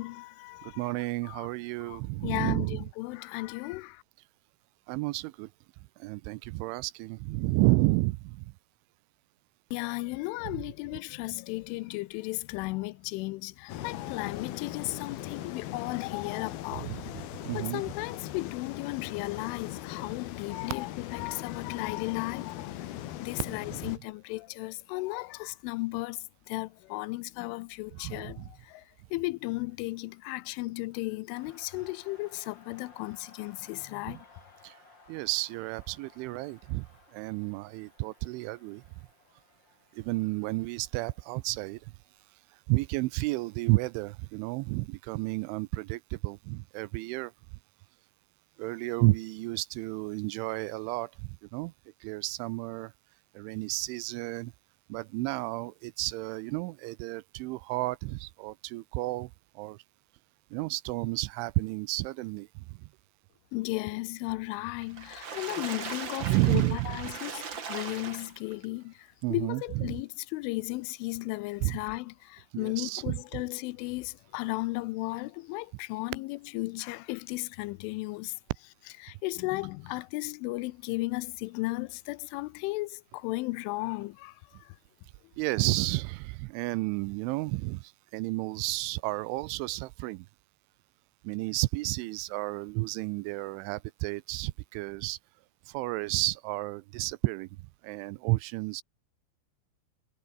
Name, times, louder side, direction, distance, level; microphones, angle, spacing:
voice 1, 0.0-0.9 1.2-1.5 1.8-4.0 9.7-22.7 23.2-28.8 29.1-34.2 63.5-78.4 79.0-84.8, left 22 dB, 85° left, 3.0 m, -35 dB
voice 2, 0.6-2.8 4.9-5.5 6.0-8.5 10.4-10.6 16.7-17.8 23.4-23.9 28.0-28.5 34.0-34.2 34.6-34.8 35.1-36.9 37.1-38.8 39.9-41.8 42.7-47.3 48.6-51.7 52.0-52.9 53.3-54.5 54.9-59.3 59.6-59.8 60.5-62.9 66.2-67.2 69.2-70.0 71.6-71.8 72.5-73.4 85.4-90.3 91.2-95.2 95.7-97.5 97.8-98.8, right 22 dB, 85° right, 2.9 m, -31 dB
sound 1, 13.7-24.0, left 13 dB, 65° left, 2.7 m, -39 dB
sound 2, 31.3-43.0, left 3 dB, 25° left, 4.1 m, -59 dB
Water / Splash splatter, 64.8-68.7 69.2-69.3 69.6-69.7, right 6 dB, 45° right, 1.5 m, -39 dB
omnidirectional pair, 5.7 m